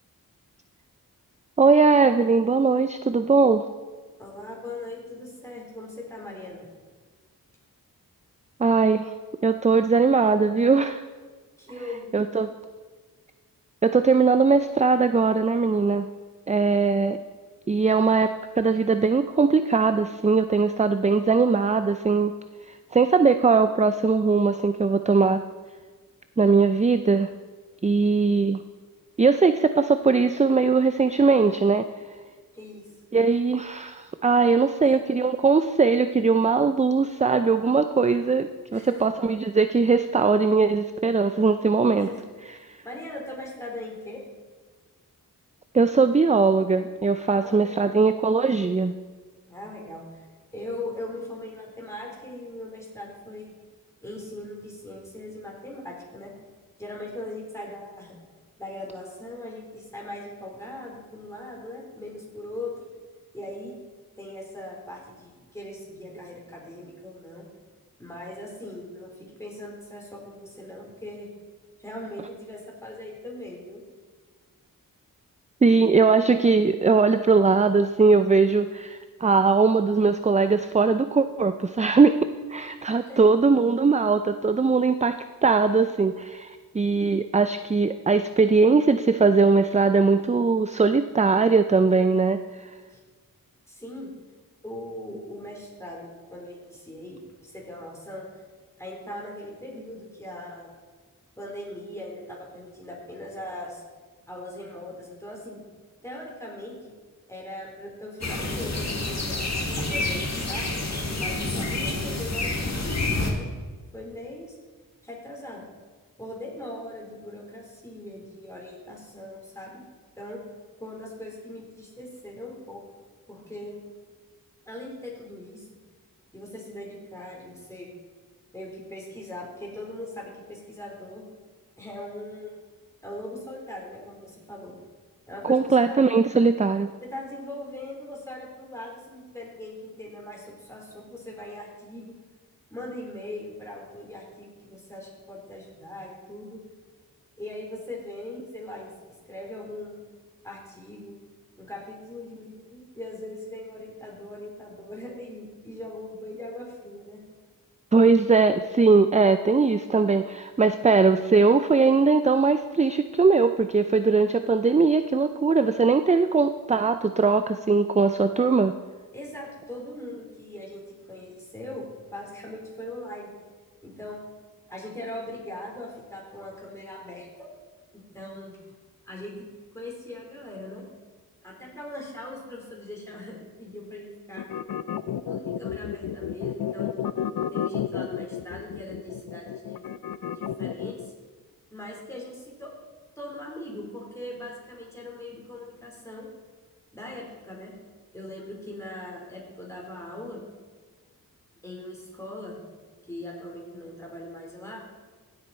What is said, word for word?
Oi, Evelyn, boa noite, tudo bom? Olá, boa noite, tudo certo? Como você tá, Mariana? Ai, eu tô desanimada, viu? Que houve? Eu tô, eu tô terminando o mestrado agora, né, menina? É, e é uma época da vida bem complicada, assim, eu tenho estado bem desanimada, assim, sem saber qual é o próximo rumo, assim, que eu vou tomar na minha vida. E, e eu sei que você passou por isso meio recentemente, né? Isso. E aí, ah, eu não sei, eu queria um conselho, eu queria uma luz, sabe? Alguma coisa que você possa me dizer que restaure minhas esperanças nesse momento. Mariana, tua mestrado é em quê? Eu sou bióloga, eu faço mestrado em ecologia. Ah, legal. Eu, eu me formei em matemática e o meu mestrado foi em ensino de ciências e matemática, né? Geralmente quando a gente sai da, da graduação, a gente sai mais empolgado por um lado, né? Menos por outro. E aí tem essa parte de querer seguir a carreira acadêmica ou não. Mas assim, não fique pensando que isso é só com você não, porque realmente eu tive essa fase aí também, viu? Sim, eu acho que eu olho pro lado, assim, eu vejo a alma dos meus colegas fora do corpo, sabe? Tá todo mundo mal, tá todo mundo impactado, assim. E acho que a experiência de se fazer um mestrado é muito solitária também, né? Sim, o, o mestrado, quando eu iniciei, pra você ter uma noção, a gente estava naquele período que a pandemia ainda estava permitindo apenas as aulas remotas. Então, assim, teoricamente, era para eu eu ficar ciente de que eu ia precisar, mas eu só vim receber notificação, foi mês retrasado, por demora de burocracia, de orientação, sabe? Então, foi uma das coisas que me entristeceram um pouco, porque além de ter tudo isso, de você se dedicar, de você meio que pesquisar, porque todo mundo sabe que pesquisador é um, é um lobo solitário, né? Como você falou. É uma coisa que você Completamente solitário. está desenvolvendo, você olha para o lado, se não tiver ninguém que entenda mais sobre o seu assunto, você vai em artigo, manda e-mail para autor de artigo que você acha que pode te ajudar e tudo. E aí você vem, sei lá, escreve algum artigo, um capítulo de livro, e às vezes vem o orientador, orientadora e, e joga um banho de água fria, né? Pois é, sim, é, tem isso também. Mas pera, o seu foi ainda então mais triste que o meu, porque foi durante a pandemia, que loucura. Você nem teve contato, troca assim com a sua turma? Exato, todo mundo que a gente conheceu basicamente foi online. Então, a gente era obrigado a ficar com a câmera aberta. Então, a gente conhecia a galera, né? Até para lanchar, os professores deixavam, pediam para gente ficar tudo de câmera aberta mesmo. Então, teve gente lá do mestrado que era de cidades diferentes, mas que a gente se to- tornou amigo, porque basicamente era um meio de comunicação da época, né? Eu lembro que na época eu dava aula em uma escola, que atualmente não trabalho mais lá,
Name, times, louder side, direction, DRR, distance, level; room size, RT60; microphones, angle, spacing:
voice 1, 1.6-3.7 8.6-9.1 9.4-11.0 12.1-12.5 13.8-16.1 16.5-17.2 17.7-22.3 22.7-25.4 26.4-27.3 27.8-28.6 29.2-31.9 33.1-42.1 45.7-48.9 75.6-82.2 82.5-85.2 85.4-92.6 135.4-136.9 157.9-168.8, right 4 dB, 20° right, 10 dB, 0.4 m, -20 dB
voice 2, 4.2-6.7 11.6-12.2 32.5-32.8 34.6-34.9 38.7-39.1 42.0-42.2 42.8-44.2 47.4-48.0 49.5-50.2 50.5-53.5 54.0-56.3 56.8-58.1 58.6-62.7 63.3-63.7 64.2-67.5 68.0-71.3 71.8-73.8 83.0-83.2 92.9-93.0 93.7-94.1 94.6-98.4 98.8-100.7 101.4-103.8 104.3-105.6 106.0-106.9 107.3-110.7 111.1-113.5 113.9-114.6 115.0-115.7 116.2-119.8 120.2-120.4 120.8-122.8 123.3-123.8 124.7-125.7 126.3-127.9 128.5-131.2 131.8-132.6 133.0-134.8 135.3-136.0 137.0-142.1 142.7-146.6 147.4-148.9 149.3-150.0 150.4-151.1 151.6-157.2 169.1-173.3 173.8-174.2 174.7-177.5 177.9-178.5 179.0-180.8 181.4-184.5 185.3-186.9 187.5-189.9 190.3-191.1 191.7-192.7 193.2-196.3 196.9-197.7 198.1-200.4 201.6-202.6 203.1-204.8, left 1 dB, 10° left, -3 dB, 4.0 m, -40 dB
sound 1, 108.2-113.3, left 2 dB, 45° left, 1.9 m, -28 dB
sound 2, 184.4-191.1, left 9 dB, 75° left, 0.5 m, -31 dB
16.5 x 7.9 x 4.3 m, 1.4 s
wide cardioid pair, 65°, 36 cm